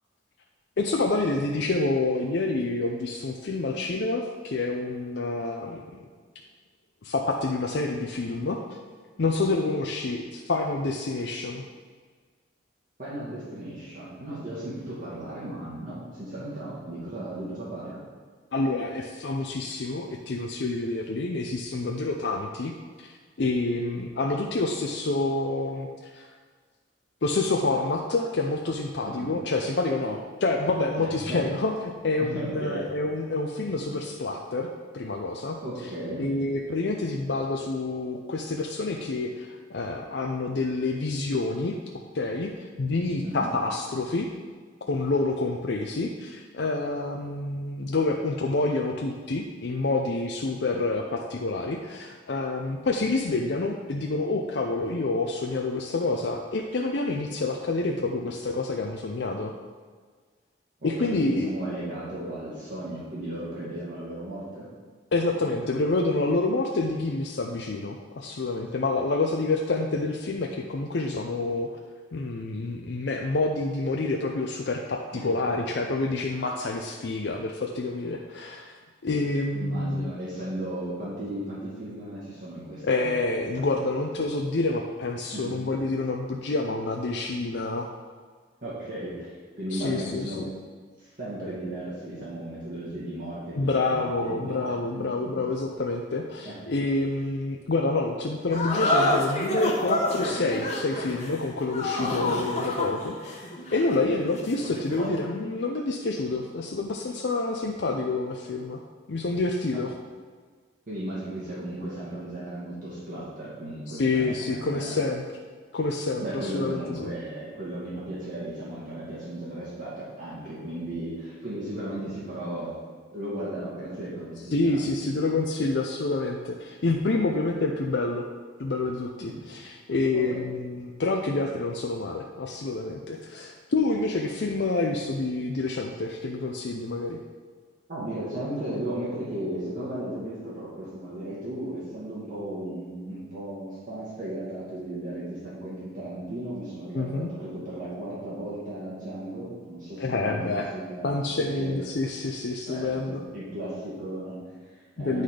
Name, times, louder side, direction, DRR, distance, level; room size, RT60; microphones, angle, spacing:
voice 1, 0.8-5.8 7.0-8.6 9.2-11.6 18.5-23.1 23.4-26.3 27.2-34.7 34.9-35.6 36.2-41.8 42.1-44.3 44.9-59.5 60.8-61.5 65.1-71.7 72.1-78.7 79.0-80.1 82.8-87.9 89.7-90.5 93.6-103.4 103.7-108.8 109.1-109.9 113.9-115.2 115.7-117.1 124.5-128.3 128.6-137.2 146.9-147.3 150.0-150.7 151.0-153.2 155.0-155.2, left 3 dB, 60° left, 2 dB, 0.5 m, -28 dB
voice 2, 13.0-18.0 29.0-29.3 31.0-31.4 32.2-32.8 35.6-36.3 43.2-43.5 60.8-64.7 65.4-65.7 75.1-75.5 79.5-83.1 83.5-83.7 85.3-85.6 88.6-89.3 89.6-90.5 91.0-94.6 95.0-95.4 96.4-96.6 102.0-102.4 109.7-109.8 110.9-115.0 116.2-122.8 123.1-125.2 130.1-130.5 137.9-151.7 152.7-155.2, right 1 dB, 45° right, -9 dB, 2.2 m, -35 dB
sound 1, 98.5-105.2, left 1 dB, 35° left, 1.1 m, -28 dB
10.0 x 4.0 x 4.9 m, 1.5 s
head